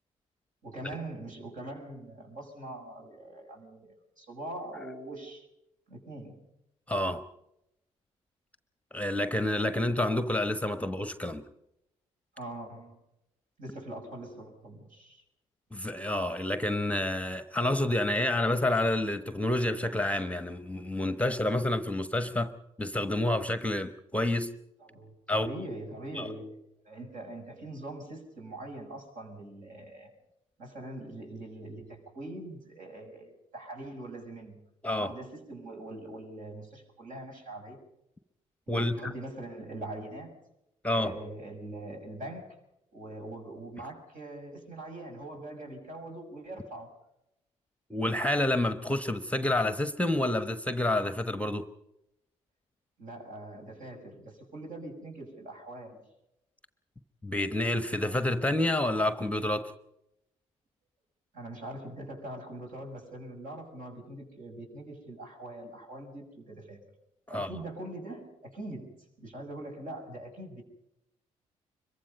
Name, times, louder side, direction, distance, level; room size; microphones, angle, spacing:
voice 1, 0.6-5.5 5.9-6.5 12.3-13.0 13.6-15.2 24.8-30.1 30.6-34.6 34.9-37.8 38.7-40.3 40.9-42.6 42.9-46.9 53.0-56.0 61.3-66.8 67.3-68.9 69.2-70.6, right 1 dB, 55° right, 6.6 m, -42 dB
voice 2, 6.9-7.2 8.9-11.4 15.7-24.5 25.3-25.5 26.1-26.3 34.8-35.1 38.7-39.1 40.8-41.1 47.9-51.7 57.2-59.7 67.3-67.5, left 1 dB, 10° left, 1.2 m, -29 dB
25.0 x 23.0 x 5.4 m
figure-of-eight pair, 45°, 16 cm